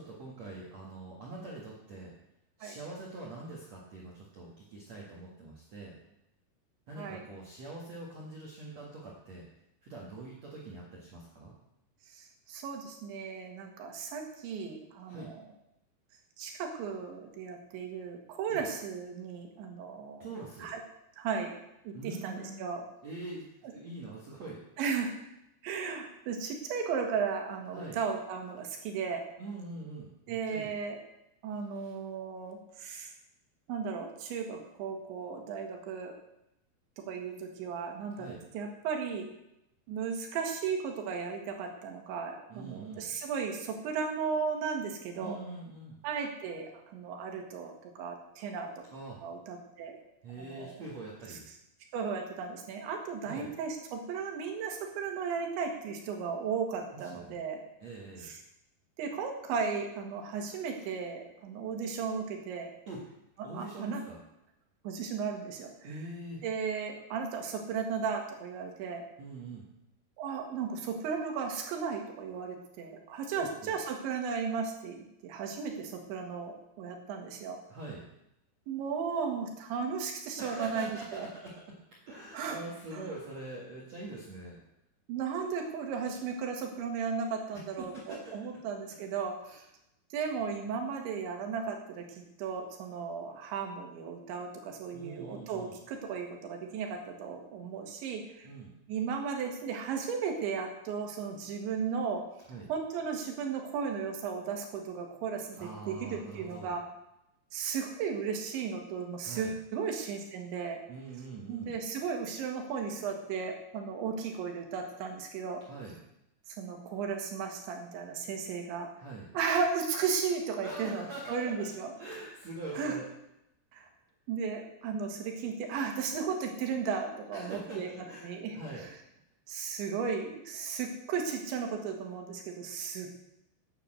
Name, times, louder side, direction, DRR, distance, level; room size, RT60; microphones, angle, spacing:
voice 1, 0.0-2.1 2.6-5.9 6.9-9.4 9.8-11.5 15.1-15.3 18.5-18.7 20.2-20.7 21.9-22.6 23.0-23.5 23.7-24.6 27.7-28.0 29.4-30.8 31.8-31.9 38.1-38.4 42.5-43.1 45.2-46.0 48.9-49.2 50.2-51.5 53.2-53.5 56.9-57.4 57.8-58.3 60.8-60.9 62.9-63.0 63.4-64.2 65.8-66.4 69.2-69.7 73.4-73.7 77.7-78.0 80.4-81.5 82.1-84.6 86.1-86.2 87.8-88.4 89.5-89.6 94.9-95.8 98.4-98.7 102.5-102.7 105.5-106.7 109.2-109.5 110.9-111.7 115.7-115.9 119.0-119.3 120.6-121.6 122.0-123.1 125.7-125.9 127.3-128.3 128.5-128.9, right 2 dB, 50° right, -3 dB, 2.3 m, -43 dB
voice 2, 7.0-7.3 12.1-15.5 16.4-20.3 20.6-20.8 21.2-21.5 21.8-22.9 23.6-23.7 24.8-25.1 25.6-29.2 30.3-31.0 31.4-33.1 33.7-36.2 37.0-39.3 39.9-45.4 46.0-48.8 49.2-50.0 50.4-50.8 51.3-51.4 51.9-57.6 58.2-58.4 59.0-62.7 63.4-64.0 64.8-66.0 66.4-69.0 70.2-77.6 78.7-81.3 82.3-82.6 82.9-83.1 85.1-89.6 90.1-98.5 98.9-102.2 102.7-106.8 107.5-110.8 111.5-115.6 116.5-118.9 119.3-121.9 122.7-123.0 123.7-123.9 124.3-127.9 128.2-129.0 129.5-133.1, right 6 dB, 80° right, 3 dB, 4.1 m, -35 dB
10.0 x 8.7 x 7.8 m, 0.85 s
omnidirectional pair, 5.2 m